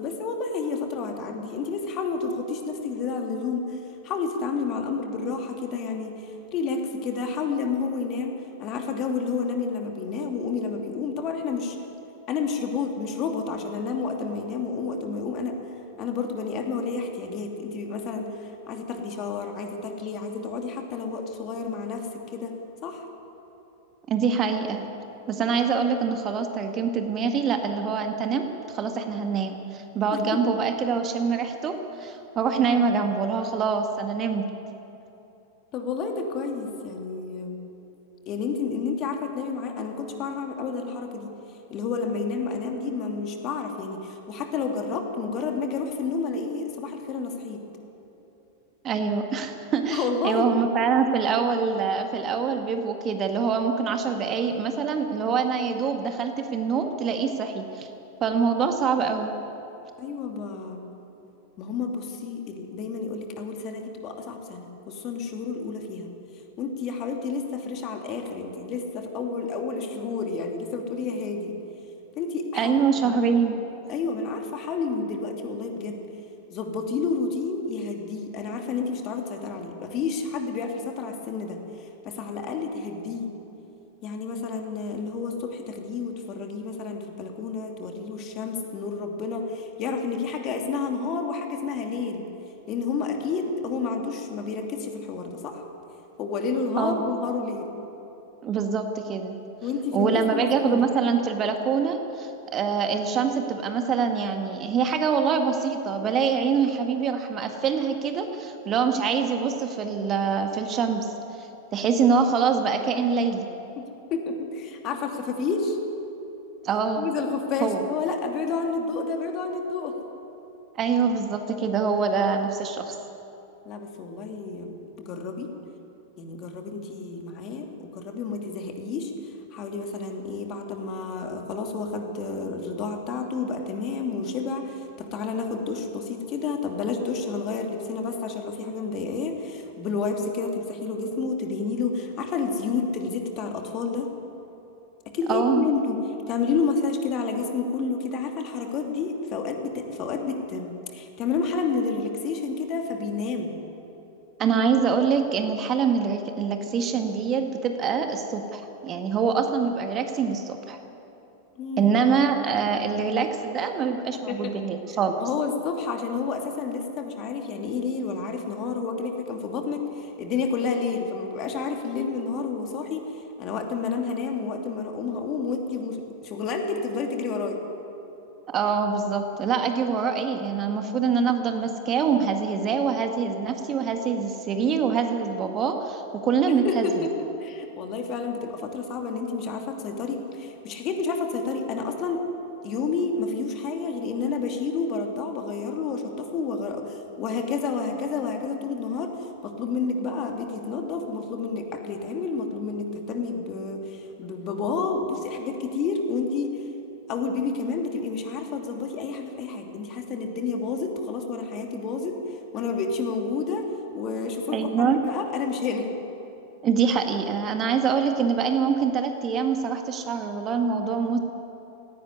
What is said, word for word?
بس والله هي فترة وهتعدي. انت بس حاولي ما تضغطيش نفسك زيادة عن اللزوم، حاولي تتعاملي مع الامر بالراحة كده، يعني ريلاكس كده. حاولي لما هو ينام، انا عارفة جو اللي هو نامي لما بينام وقومي لما بيقوم، طبعا احنا مش انا مش روبوت مش روبوت عشان انام وقت ما ينام واقوم وقت ما يقوم. انا انا برضو بني ادمه وليا احتياجات. انت مثلا عايزه تاخدي شاور، عايزه تاكلي، عايزه تقعدي حتى لو وقت صغير مع نفسك كده، صح؟ دي حقيقة. بس انا عايزة اقولك ان خلاص ترجمت دماغي، لا اللي هو انت نمت خلاص احنا هننام، بقعد جنبه بقى كده واشم ريحته واروح نايمة جنبه اللي هو خلاص انا نمت. طب والله ده كويس، يعني يعني انت ان انت عارفه تنامي معاه. انا ما كنتش بعرف اعمل ابدا الحركه دي، اللي هو لما ينام انام دي، ما مش بعرف يعني. وحتى لو جربت، مجرد ما اجي اروح في النوم الاقيه صباح الخير انا صحيت. ايوه ايوه، والله. هما فعلا في الاول في الاول بيبقوا كده، اللي هو ممكن عشر دقايق مثلا اللي هو انا يا دوب دخلت في النوم تلاقيه صحي، فالموضوع صعب قوي. ايوه، ما ما هما بصي ال- دايما يقولك اول سنه دي بتبقى اصعب سنه، خصوصا الشهور الاولى فيها. وانت يا حبيبتي لسه فريش على الاخر، انت لسه في اول اول الشهور، يعني لسه بتقولي يا هادي. فانت ايوه حاولي. شهرين. ايوه، ما انا عارفه. حاولي من دلوقتي والله بجد، ظبطي له روتين يهديه. انا عارفه ان انت مش هتعرفي تسيطري عليه، مفيش حد بيعرف يسيطر على السن ده، بس على الاقل تهديه. يعني مثلا اللي هو الصبح تاخديه وتفرجيه مثلا في البلكونه، توريله الشمس، نور ربنا، يعرف ان في حاجه اسمها نهار وحاجه اسمها ليل. لان هما اكيد هو ما عندوش ما بيركزش في الحوار ده، صح؟ هو ليله نهار اه ونهاره ليل. بالظبط كده. وانتي في النص ولما باجي اخده مسحوله. مثلا في البلكونة، آه الشمس بتبقى مثلا يعني هي حاجة والله بسيطة، بلاقي عينه يا حبيبي راح مقفلها كده، اللي هو مش عايز يبص في ال- في الشمس، تحس ان هو خلاص بقى كائن ليلي. عارفه الخفافيش، عامل زي اه الخفاش، اللي هو هو لا ابعدوا عن الضوء ده، ابعدوا عن الضوء. ايوه بالظبط كده، هو ده نفس الشخص. لا بس والله جربي، يعني جربي انتي معاه، وجربي وما تزهقيش. حاولي مثلا ايه بعد ما خلاص هو خد الرضاعة بتاعته بقى تمام وشبع، طب تعالى ناخد دش بسيط كده، طب بلاش دش، هنغير لبسنا بس عشان لو في حاجة مضايقاه، بالوايبس كده تمسحي له جسمه وتدهني له. عارفة الزيوت الزيت بتاع الأطفال ده؟ اكيد جايبه اه منه، تعملي له مساج كده على جسمه كله كده. عارفه الحركات دي في اوقات بت... في اوقات بت... بتعمل له حاله من الريلاكسيشن كده فبينام. انا عايزه اقولك ان الحاله من الريلاكسيشن ديت بتبقى الصبح، يعني هو اصلا بيبقى ريلاكسنج الصبح، مم. انما آه الريلاكس ده ما بيبقاش موجود بالليل ما هو خالص. الصبح عشان هو اساسا لسه مش عارف يعني ايه ليل ولا عارف نهار، هو كده كده كان في بطنك الدنيا كلها ليل، فما بيبقاش عارف الليل من النهار وهو صاحي. انا وقت ما انام هنام، ووقت ما اقوم هقوم، وانتي مش- شغلانتك تفضلي تجري ورايا. اه بالظبط، لا اجي وراه ايه، يعني انا المفروض ان انا افضل ماسكاه ومهزهزاه وهزهز نفسي وهزهز السرير وهزهز باباه وكلنا بنتهزهز. والله فعلا بتبقى فترة صعبة ان انت مش عارفة تسيطري. مش حكاية مش عارفة تسيطري، انا اصلا يومي ما فيهوش حاجة غير ان انا بشيله برضعه بغير له واشطفه وغ- وهكذا وهكذا وهكذا طول النهار. مطلوب منك بقى بيت يتنضف، ومطلوب منك اكل يتعمل، مطلوب منك تهتمي ب- ب- بباباه، بصي حاجات كتير. وانت اول بيبي كمان بتبقي مش عارفه تظبطي اي حاجه في اي حاجه، انت حاسه ان الدنيا باظت خلاص، وانا حياتي باظت، وانا ما بقتش موجوده، وشوفوا لكم ايوه حل بقى، انا مش هنا. دي حقيقة. انا عايزة اقولك ان بقالي ممكن تلات ايام ما سرحت الشعر، والله الموضوع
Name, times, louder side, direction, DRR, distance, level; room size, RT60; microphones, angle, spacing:
voice 1, 0.0-3.6 4.0-11.8 12.3-15.5 16.0-22.5 22.8-23.1 30.1-30.4 35.7-37.6 38.3-41.3 41.7-47.6 49.9-50.5 60.0-60.8 61.6-66.1 66.6-71.5 72.2-73.2 73.9-76.0 76.5-81.6 82.0-83.3 84.0-92.2 92.7-95.6 96.2-97.7 99.6-100.8 113.8-113.9 114.1-115.8 117.0-119.9 123.6-125.5 126.2-144.1 145.1-146.0 146.3-153.5 161.6-161.9 164.1-164.5 165.2-177.6 186.4-187.1 187.4-192.3 192.6-199.1 199.4-206.6 207.1-212.2 212.5-213.7 213.9-215.9, left 5 dB, 35° left, 3 dB, 2.8 m, -30 dB
voice 2, 24.1-24.8 25.3-34.4 48.8-57.9 58.2-59.3 72.5-73.6 96.8-97.0 98.4-99.4 99.9-111.1 111.4-113.5 116.6-117.1 117.6-117.9 120.7-123.0 145.3-145.7 154.4-160.8 161.8-165.2 178.5-186.9 214.5-215.0 216.6-221.2, right 6 dB, 30° right, 5 dB, 1.8 m, -25 dB
18.0 x 17.0 x 9.5 m, 2.9 s
figure-of-eight pair, 90°, 0 cm